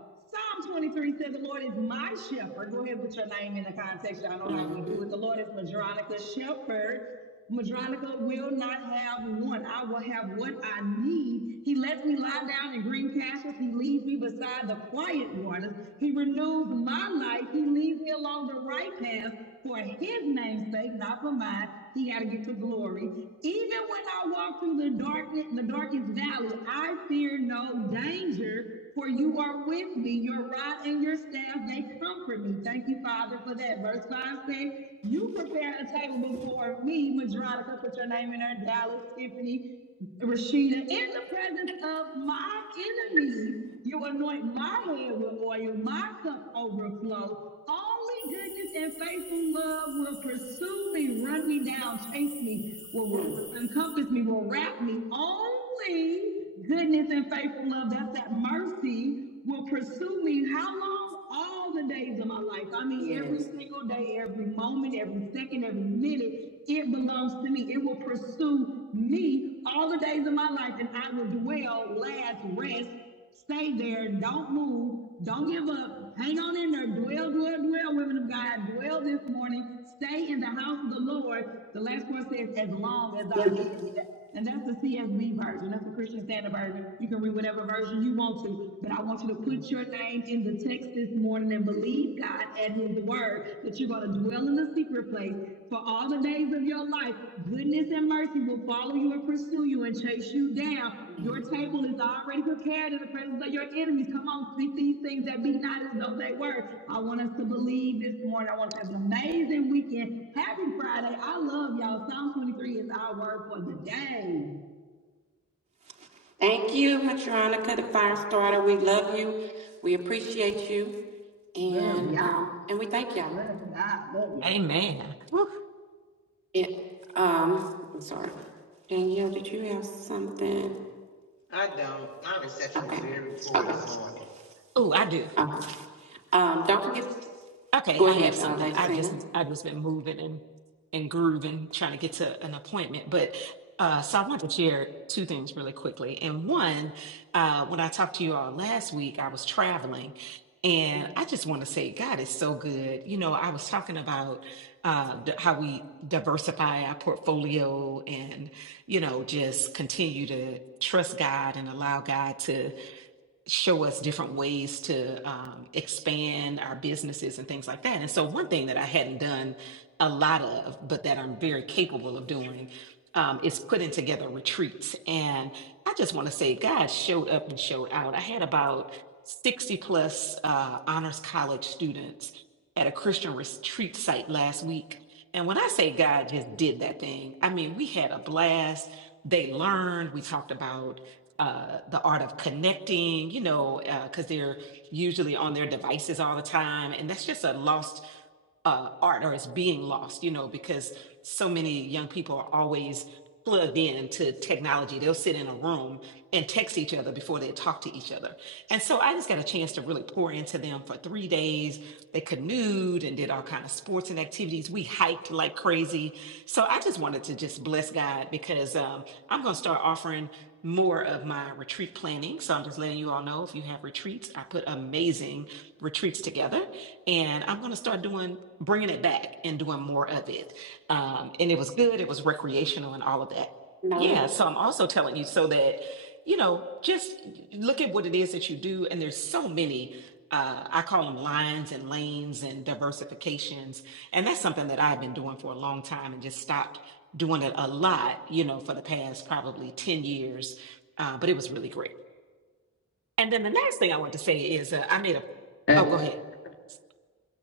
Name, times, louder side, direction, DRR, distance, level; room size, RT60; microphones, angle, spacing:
voice 1, 0.3-7.0 7.5-15.7 16.0-19.3 19.6-21.7 21.9-23.1 23.4-28.7 29.0-34.7 35.0-39.6 40.0-43.5 43.8-47.4 47.7-52.6 52.9-59.2 59.4-66.4 66.7-72.9 73.5-79.7 80.0-81.5 81.7-84.1 84.3-95.4 95.7-110.1 110.3-114.5 121.6-122.5 123.3-124.5, right 2 dB, 50° right, 2 dB, 2.6 m, -31 dB
voice 2, 4.4-5.0 53.1-53.3 63.0-63.4 83.4-83.5 101.1-101.4 116.4-120.9 121.5-123.4 126.5-126.7 127.2-127.6 127.9-128.4 128.9-130.8 132.9-133.0 133.4-134.0 135.4-137.0 138.0-139.1 150.9-151.0 172.4-172.5 233.8-234.2, right 3 dB, 35° right, 1 dB, 3.5 m, -27 dB
sound 1, 48.2-53.9, left 1 dB, 20° left, 5.6 m, -44 dB
voice 3, 124.4-125.6 134.7-135.4 137.7-140.4 140.9-143.5 143.8-163.1 163.5-179.0 179.4-182.4 182.8-184.8 185.1-198.2 198.6-203.2 203.5-233.5 234.0-246.7 247.1-251.9 253.2-255.2 255.8-256.1, right 4 dB, 80° right, 10 dB, 0.9 m, -29 dB
voice 4, 131.5-134.3 255.7-255.8, left 3 dB, 65° left, 2 dB, 3.8 m, -29 dB
27.0 x 25.5 x 8.4 m, 1.5 s
head